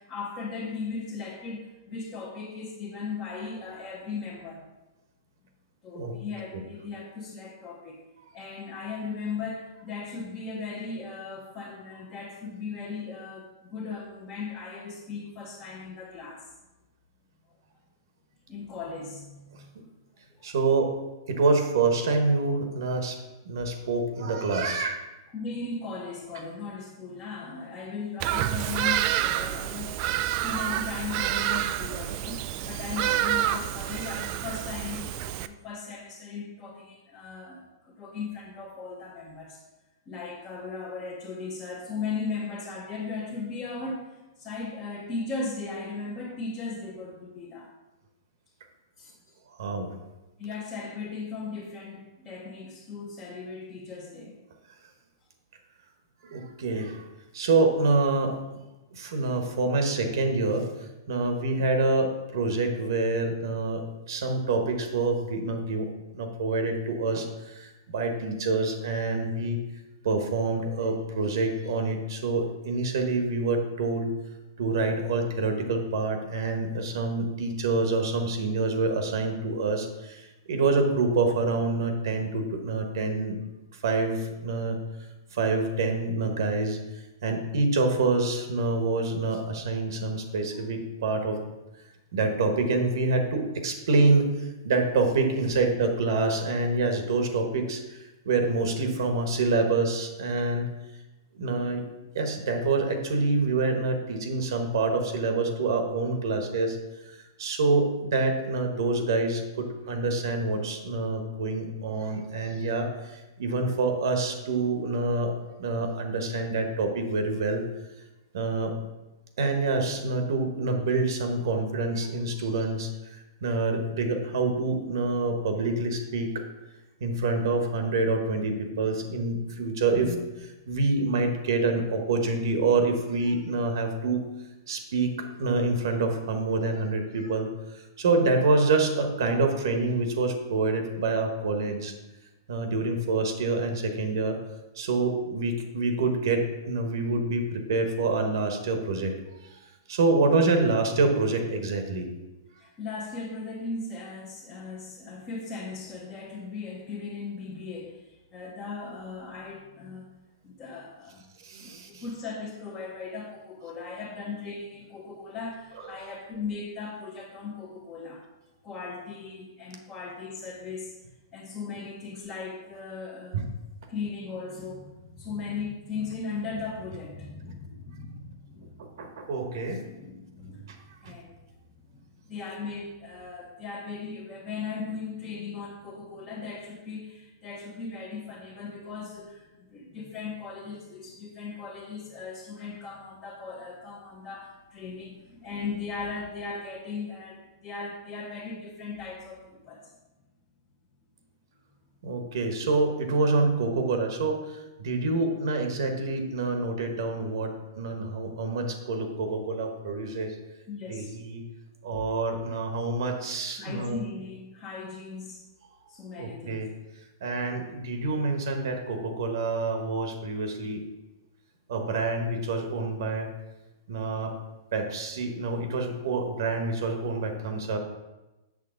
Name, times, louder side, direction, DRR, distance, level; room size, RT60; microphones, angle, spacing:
voice 1, 0.0-4.6 5.8-8.0 8.3-16.5 18.5-19.7 20.4-20.5 25.3-39.6 40.1-47.7 49.0-49.4 50.4-54.4 122.6-122.7 129.9-130.2 152.6-160.1 160.4-161.3 161.6-168.2 168.6-170.9 171.3-173.4 173.9-179.2 179.5-180.7 181.0-181.3 181.9-199.9 210.7-211.2 211.9-212.0 213.5-215.4 215.9-216.7, left 4 dB, 25° left, -4 dB, 1.1 m, -37 dB
voice 2, 20.4-20.9 21.3-23.2 23.4-25.0 49.6-49.9 56.3-57.1 57.3-58.3 58.9-60.7 61.1-65.9 66.1-69.6 70.0-74.1 74.6-83.4 83.8-84.8 85.3-91.5 92.1-98.0 98.2-100.7 101.3-101.8 102.1-106.8 107.0-115.3 115.6-117.6 118.3-118.7 119.4-126.3 127.0-130.1 130.7-134.2 134.7-137.5 138.0-141.9 142.5-144.4 144.7-149.1 149.4-149.6 149.9-152.1 161.4-162.0 173.3-173.5 178.8-179.8 181.0-181.1 202.0-210.4 210.9-211.4 211.8-214.0 216.2-216.7 217.2-220.8 221.7-223.3 223.9-224.3 224.7-227.8, right 3 dB, 70° right, 5 dB, 1.2 m, -26 dB
Bird vocalization bird call bird song, 28.2-35.5, right 12 dB, 35° right, 0.3 m, -28 dB
7.3 x 6.4 x 3.8 m, 1.1 s
hypercardioid pair, 155°, 2 cm